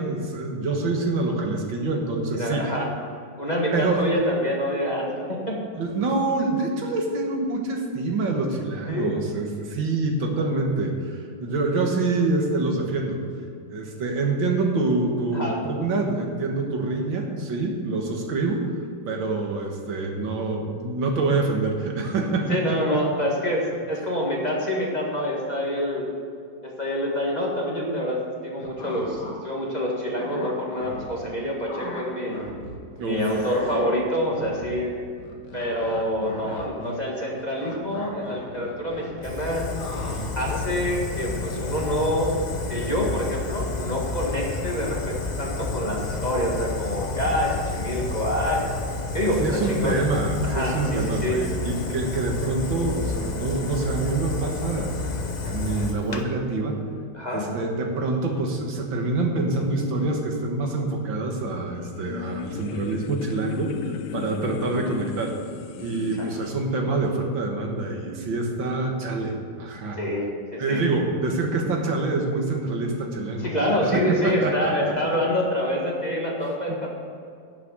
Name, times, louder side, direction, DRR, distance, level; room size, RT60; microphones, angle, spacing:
voice 1, 0.0-2.7 3.7-4.1 5.8-13.2 13.7-18.7 19.1-22.8 33.0-33.3 49.4-54.9 55.4-56.8 57.3-65.4 65.8-70.0 70.6-75.2 76.7-76.8, right 3 dB, 85° right, 2 dB, 2.3 m, -26 dB
voice 2, 2.3-2.9 3.4-5.6 8.9-9.1 15.3-15.6 22.5-26.1 26.6-32.4 33.0-34.9 35.5-39.6 40.4-42.3 42.7-48.6 49.1-49.9 50.4-51.4 57.1-57.5 66.2-66.3 70.0-70.8 73.4-76.9, equal, 25° left, -2 dB, 1.7 m, -26 dB
sound 1, 28.6-29.4 29.7-31.3 31.6-32.8 33.1-40.9, left 1 dB, 65° left, 2.1 m, -38 dB
Fire, 39.2-56.2, left 3 dB, 45° left, 0.6 m, -30 dB
sound 2, 61.7-66.5, left 8 dB, 90° left, 1.4 m, -36 dB
11.0 x 6.6 x 8.1 m, 2.4 s
omnidirectional pair, 2.0 m